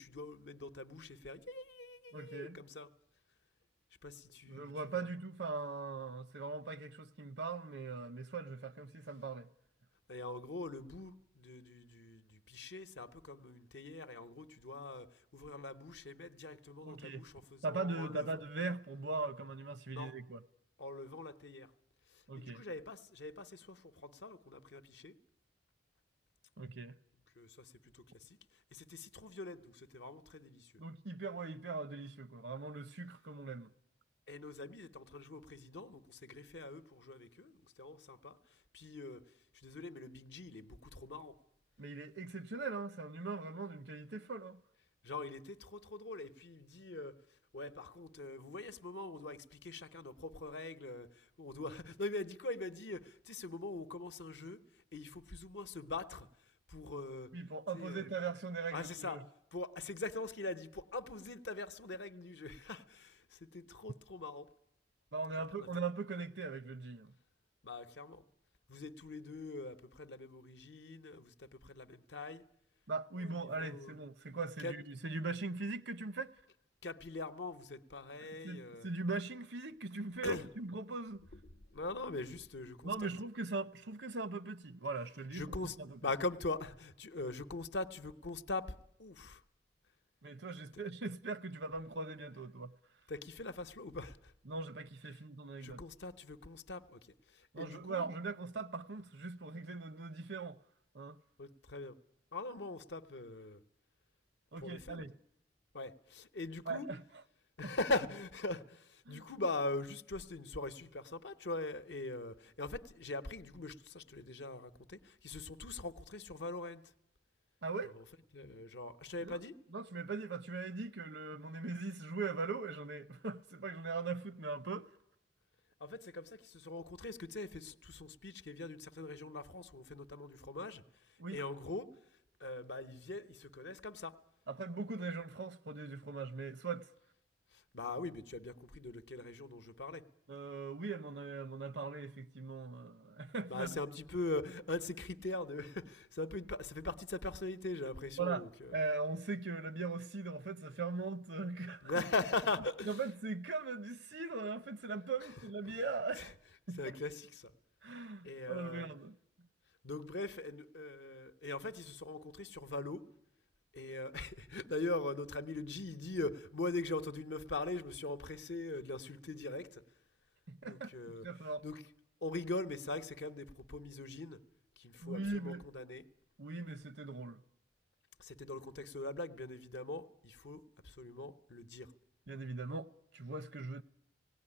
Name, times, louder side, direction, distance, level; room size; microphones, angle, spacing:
voice 1, 0.0-2.9 4.0-5.0 10.1-15.1 15.3-18.3 19.9-20.1 20.8-21.7 22.4-25.2 27.4-27.7 28.3-28.4 28.7-30.7 34.3-38.4 38.7-39.2 39.6-41.3 45.0-47.2 47.5-51.1 51.4-54.6 54.9-56.3 56.7-57.3 57.7-58.1 58.7-59.2 59.5-64.5 65.6-65.7 67.6-68.2 68.7-72.4 73.2-74.0 74.6-74.7 76.8-78.9 80.2-80.4 81.7-83.1 85.3-85.8 86.0-89.4 90.7-90.8 93.1-94.3 95.6-97.0 97.6-98.0 101.4-102.0 102.3-103.6 104.6-105.1 105.7-106.9 107.6-116.8 118.3-119.5 125.8-130.8 131.3-131.9 132.4-134.1 137.7-140.0 143.5-148.8 151.8-152.9 155.7-155.8 156.2-156.3 156.8-157.5 158.2-158.9 159.8-163.0 163.7-169.8 170.6-171.3 171.6-171.8 172.2-174.4 174.8-176.0 178.2-181.9, left 2 dB, 75° left, 0.9 m, -42 dB
voice 2, 2.1-2.6 4.5-9.5 16.8-17.2 17.6-20.4 22.3-22.6 26.6-27.0 30.8-33.7 41.8-44.6 57.3-59.3 65.1-67.1 72.9-76.3 78.2-81.3 82.8-86.0 90.2-92.7 94.5-95.8 97.5-100.6 100.9-101.2 104.5-105.2 106.7-107.0 107.6-107.7 109.1-109.2 117.6-117.9 119.2-119.4 119.7-124.9 131.2-131.4 134.5-136.9 140.3-143.8 148.2-148.4 148.7-152.0 152.8-156.3 156.7-157.0 157.8-159.5 170.5-170.9 171.2-171.6 175.0-175.6 176.4-177.4 182.3-183.8, right 3 dB, 70° right, 0.7 m, -40 dB
18.0 x 17.5 x 9.9 m
head